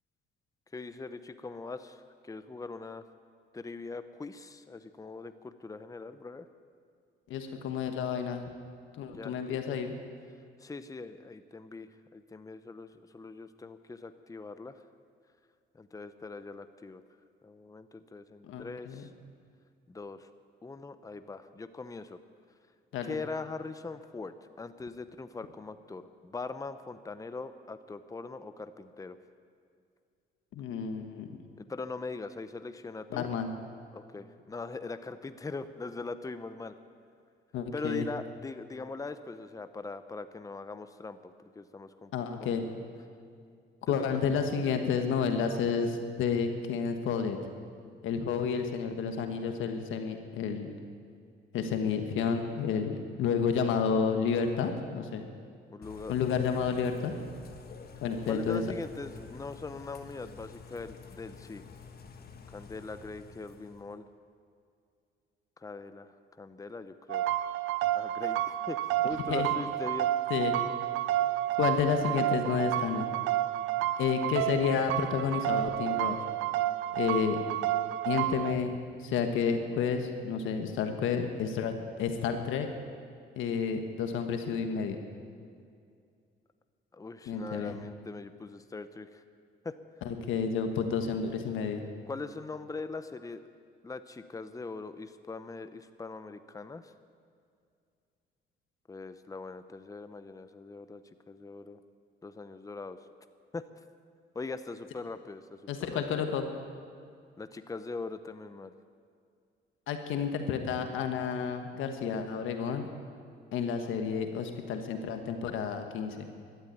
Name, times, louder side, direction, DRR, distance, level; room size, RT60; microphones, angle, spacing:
voice 1, 0.7-3.0 3.5-6.5 9.1-9.8 10.6-14.8 15.7-17.0 17.4-19.1 19.9-20.3 20.6-22.2 23.0-29.2 31.6-33.3 33.9-36.7 37.7-42.1 42.4-42.5 44.1-44.2 55.7-56.1 58.3-61.6 62.5-64.1 65.6-67.3 67.9-70.1 78.3-78.4 86.9-89.2 89.6-89.7 92.1-93.4 93.8-96.9 98.9-101.8 102.2-103.0 103.5-103.6 104.3-106.0 107.4-108.7, left 3 dB, 15° left, 11 dB, 0.7 m, -41 dB
voice 2, 7.3-8.4 9.0-9.9 18.4-19.0 22.9-23.1 30.5-31.3 33.1-33.5 37.5-38.1 42.1-42.6 43.8-47.4 48.0-50.7 51.5-55.2 56.1-57.2 58.0-58.6 69.3-69.5 70.3-70.5 71.6-73.0 74.0-76.1 76.9-77.4 78.0-82.7 83.3-85.0 87.3-87.8 90.0-91.8 105.7-106.5 109.9-112.9 113.5-116.3, left 6 dB, 85° left, 6 dB, 1.4 m, -30 dB
Bird / Rain, 55.8-64.0, left 6 dB, 50° left, 1.5 m, -49 dB
sound 1, 67.1-78.6, right 13 dB, 85° right, 0.6 m, -30 dB
12.5 x 12.5 x 9.3 m, 2.3 s
cardioid pair, 90°, 20 cm